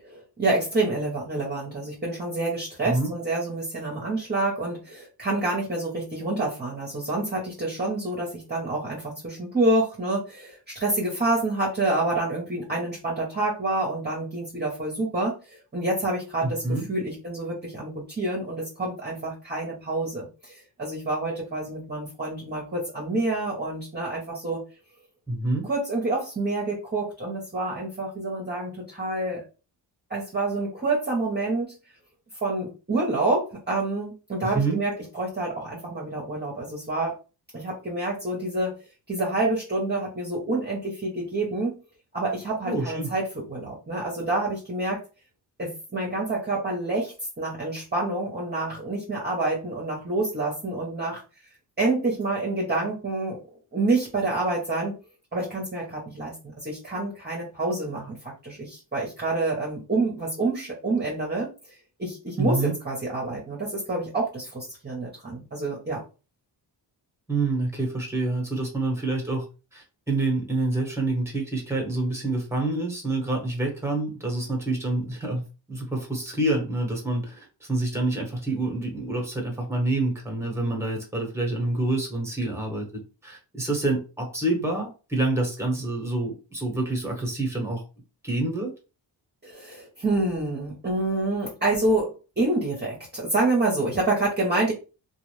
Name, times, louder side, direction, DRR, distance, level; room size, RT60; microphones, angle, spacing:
voice 1, 0.0-24.6 25.6-29.4 30.1-31.7 32.4-37.2 37.5-38.8 39.1-41.7 42.1-45.0 45.6-51.2 51.8-53.4 53.7-54.9 55.3-61.5 62.0-66.0 89.4-94.7, right 2 dB, 20° right, -4 dB, 1.0 m, -27 dB
voice 2, 16.4-16.9 25.3-25.7 34.4-34.8 42.6-43.1 62.4-62.7 67.3-69.4 69.7-82.9 83.2-87.8 88.2-88.7, right 2 dB, 5° right, 1 dB, 1.2 m, -27 dB
2.4 x 2.4 x 3.2 m, 0.32 s
cardioid pair, 80°, 45 cm